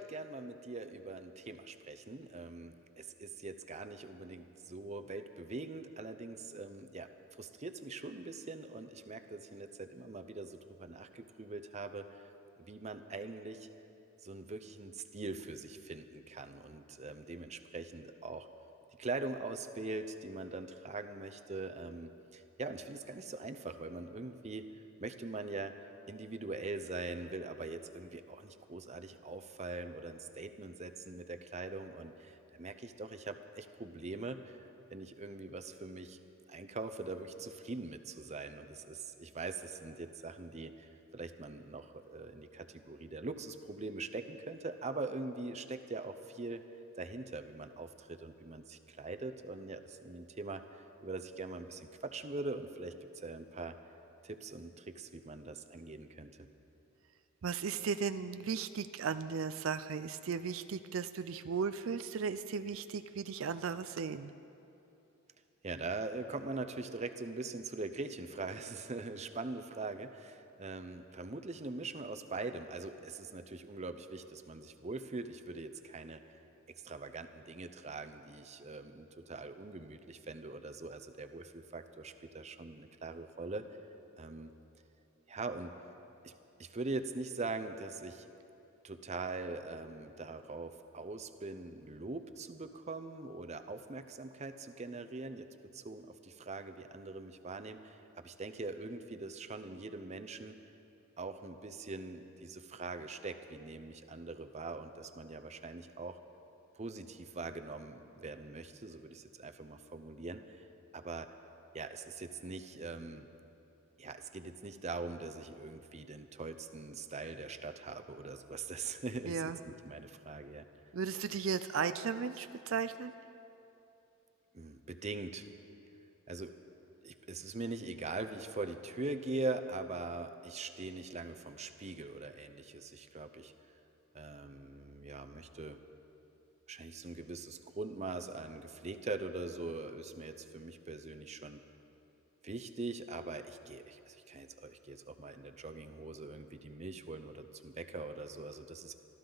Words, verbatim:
gerne mal mit dir über ein Thema sprechen. Ähm, es ist jetzt gar nicht unbedingt so weltbewegend, allerdings ähm, ja, frustriert es mich schon ein bisschen und ich merke, dass ich in letzter Zeit immer mal wieder so drüber nachgegrübelt habe, wie man eigentlich so einen wirklichen Stil für sich finden kann und ähm, dementsprechend auch die Kleidung auswählt, die man dann tragen möchte. Ähm, ja, und ich finde es gar nicht so einfach, weil man irgendwie möchte man ja individuell sein, will aber jetzt irgendwie auch nicht großartig auffallen oder ein Statement setzen mit der Kleidung. Und da merke ich doch, ich habe echt Probleme, wenn ich irgendwie was für mich einkaufe, da wirklich zufrieden mit zu sein. Und es ist, ich weiß, es sind jetzt Sachen, die vielleicht man noch äh, in die Kategorie der Luxusprobleme stecken könnte, aber irgendwie steckt ja auch viel dahinter, wie man auftritt und wie man sich kleidet. Und ja, das ist ein Thema, über das ich gerne mal ein bisschen quatschen würde. Und vielleicht gibt es ja ein paar Tipps und Tricks, wie man das angehen könnte. Was ist dir denn wichtig an der Sache? Ist dir wichtig, dass du dich wohlfühlst oder ist dir wichtig, wie dich andere sehen? Ja, da äh, kommt man natürlich direkt so ein bisschen zu der Gretchenfrage. Das ist eine spannende Frage. Ähm, vermutlich eine Mischung aus beidem. Also es ist natürlich unglaublich wichtig, dass man sich wohlfühlt. Ich würde jetzt keine extravaganten Dinge tragen, die ich ähm, total ungemütlich fände oder so. Also der Wohlfühlfaktor spielt da schon eine klare Rolle. Ähm, ja, und ich, ich würde jetzt nicht sagen, dass ich total ähm, darauf aus bin, Lob zu bekommen oder Aufmerksamkeit zu generieren, jetzt bezogen auf die Frage, wie andere mich wahrnehmen. Aber ich denke ja irgendwie, dass schon in jedem Menschen auch ein bisschen diese Frage steckt, wie nehmen mich andere wahr und dass man ja wahrscheinlich auch positiv wahrgenommen werden möchte, so würde ich es jetzt einfach mal formulieren. Aber ja, es ist jetzt nicht, ähm, ja, es geht jetzt nicht darum, dass ich irgendwie den tollsten Style der Stadt habe oder sowas. Das ist Ja. jetzt nicht meine Frage, ja. Würdest du dich als eitler Mensch bezeichnen? Hm, Bedingt. Also ich, es ist mir nicht egal, wie ich vor die Tür gehe, aber ich stehe nicht lange vorm Spiegel oder ähnliches. Ich glaube, ich ähm, ja, möchte wahrscheinlich so ein gewisses Grundmaß an Gepflegtheit oder so, ist mir jetzt für mich persönlich schon wichtig, aber ich gehe, ich, also ich kann jetzt auch, ich gehe jetzt auch mal in der Jogginghose irgendwie die Milch holen oder zum Bäcker oder so. Also das ist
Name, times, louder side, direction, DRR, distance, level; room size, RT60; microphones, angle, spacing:
voice 1, 0.0-7.1 7.4-12.3 12.7-13.7 14.2-18.5 19.0-25.7 26.1-36.2 36.5-46.6 47.0-53.7 54.2-56.3 65.6-76.4 76.8-83.6 84.2-84.5 85.3-85.7 86.2-86.3 86.6-88.3 88.8-100.5 101.2-106.2 106.8-110.7 110.9-111.3 111.7-113.3 114.0-120.6 124.5-125.4 126.3-126.5 127.0-133.5 134.1-135.8 136.7-141.6 142.4-148.9, right 3 dB, 35° right, 8 dB, 0.7 m, -42 dB
voice 2, 57.4-64.3 119.3-119.6 120.9-123.1, right 6 dB, 75° right, 12 dB, 0.4 m, -36 dB
24.0 x 14.0 x 4.0 m, 2.8 s
head